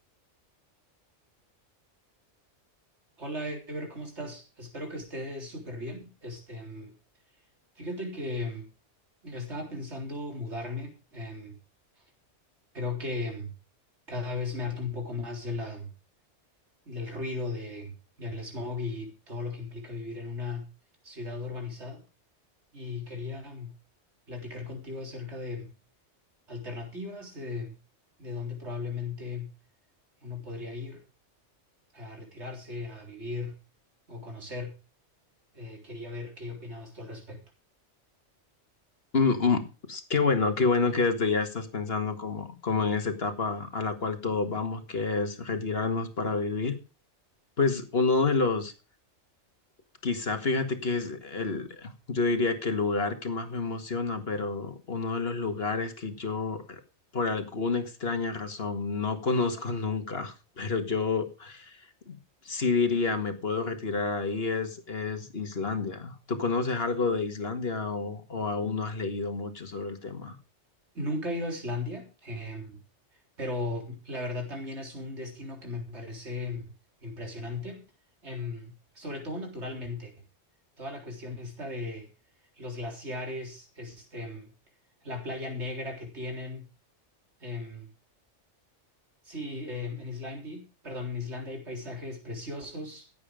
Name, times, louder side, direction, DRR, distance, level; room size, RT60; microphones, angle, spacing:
voice 1, 3.2-6.9 7.8-8.7 9.2-11.6 12.7-13.5 14.1-15.9 16.9-20.6 21.0-22.0 22.7-23.7 24.3-25.7 26.5-27.7 28.2-29.5 30.2-31.0 31.9-33.5 34.1-34.7 35.5-37.4 70.9-72.8 73.4-76.6 77.0-77.8 78.2-80.1 80.8-82.1 82.6-84.5 85.0-86.7 87.4-87.9 89.2-93.1, left 2 dB, 70° right, 2 dB, 4.1 m, -36 dB
voice 2, 39.1-46.8 47.6-48.7 50.0-56.8 57.1-62.2 62.4-70.4, left 4 dB, 55° left, 7 dB, 2.1 m, -29 dB
16.0 x 8.6 x 5.1 m, 0.31 s
omnidirectional pair, 1.2 m